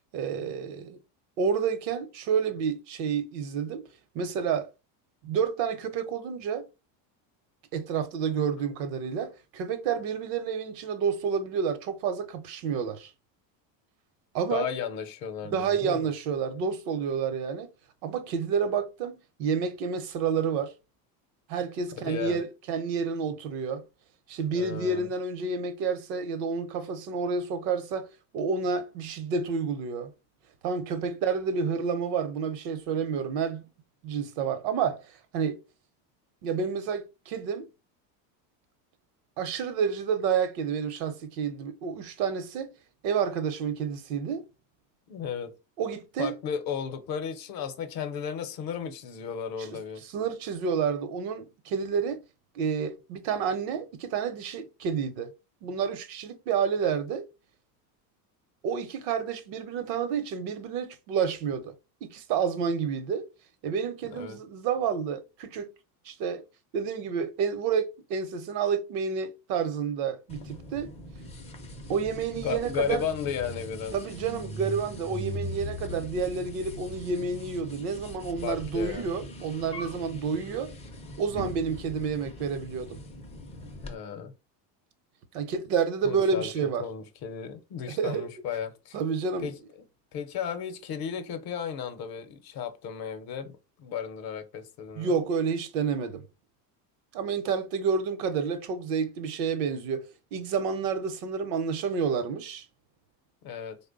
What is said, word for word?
Ee, Oradayken şöyle bir şeyi izledim. Mesela dört tane köpek olunca etrafta da gördüğüm kadarıyla köpekler birbirlerinin evin içine dost olabiliyorlar. Çok fazla kapışmıyorlar. Ama Daha iyi anlaşıyorlar daha diyorsun iyi değil mi? anlaşıyorlar. Dost oluyorlar yani. Ama kedilere baktım. Yemek yeme sıraları var. Herkes Hadi kendi ya. yer, kendi yerine oturuyor. İşte biri Ha. diğerinden önce yemek yerse ya da onun kafasını oraya sokarsa o ona bir şiddet uyguluyor. Tamam, köpeklerde de bir hırlama var. Buna bir şey söylemiyorum. Her cinste var. Ama hani ya benim mesela kedim aşırı derecede dayak yedi. Benim şahsi kedim. O üç tanesi ev arkadaşımın kedisiydi. Evet. O gitti. Farklı oldukları için aslında kendilerine sınır mı çiziyorlar orada bir? Sınır çiziyorlardı. Onun kedileri e, bir tane anne, iki tane dişi kediydi. Bunlar üç kişilik bir ailelerdi. O iki kardeş birbirini tanıdığı için birbirine hiç bulaşmıyordu. İkisi de azman gibiydi. E benim kedim Evet. z- zavallı, küçük, işte dediğim gibi en, vur ek- ensesini al ekmeğini tarzında bir tipti. O yemeğini Ga- yiyene kadar, garibandı yani biraz. tabii canım gariban da, o yemeğini yiyene kadar diğerleri gelip onun yemeğini yiyordu. Ne zaman onlar Bak ya. doyuyor, onlar ne zaman doyuyor, o zaman benim kedime yemek verebiliyordum. Ha. Yani kedilerde de böyle bir Kursan şey kötü var. olmuş. Kedi dışlanmış baya. Tabii canım. Peki, peki abi hiç kediyle köpeği aynı anda bir şey yaptın mı evde barındırarak besledin mi? Yok, öyle hiç denemedim. Ama internette gördüğüm kadarıyla çok zevkli bir şeye benziyor. İlk zamanlarda sanırım anlaşamıyorlarmış. Evet.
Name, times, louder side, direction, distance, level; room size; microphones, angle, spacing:
voice 1, 0.1-1.0 1.4-3.8 4.1-4.7 5.2-6.6 7.7-13.1 14.3-14.7 15.5-17.7 18.0-20.7 21.5-23.8 24.3-28.1 28.3-30.1 30.6-33.6 34.0-35.0 35.3-35.6 36.4-37.7 39.4-42.7 43.0-44.5 45.8-46.3 49.6-49.7 50.0-52.2 52.5-55.3 55.6-57.3 58.6-61.7 62.0-63.3 63.6-65.7 66.0-66.4 66.7-70.9 71.9-73.0 73.9-80.7 81.2-83.0 85.3-86.8 88.0-88.3 88.9-89.5 94.9-96.2 97.1-102.7, right 6 dB, 75° right, 0.8 m, -29 dB
voice 2, 14.5-16.1 21.9-22.4 24.5-25.1 45.1-45.5 46.2-50.1 64.1-64.4 72.3-74.0 78.3-79.1 83.8-84.3 86.0-89.0 89.4-89.6 90.1-95.2 103.4-103.8, left 7 dB, 45° left, 0.7 m, -34 dB
sound 1, 70.3-83.9, left 1 dB, 15° left, 0.4 m, -40 dB
3.2 x 2.1 x 3.7 m
supercardioid pair, 115°, 49 cm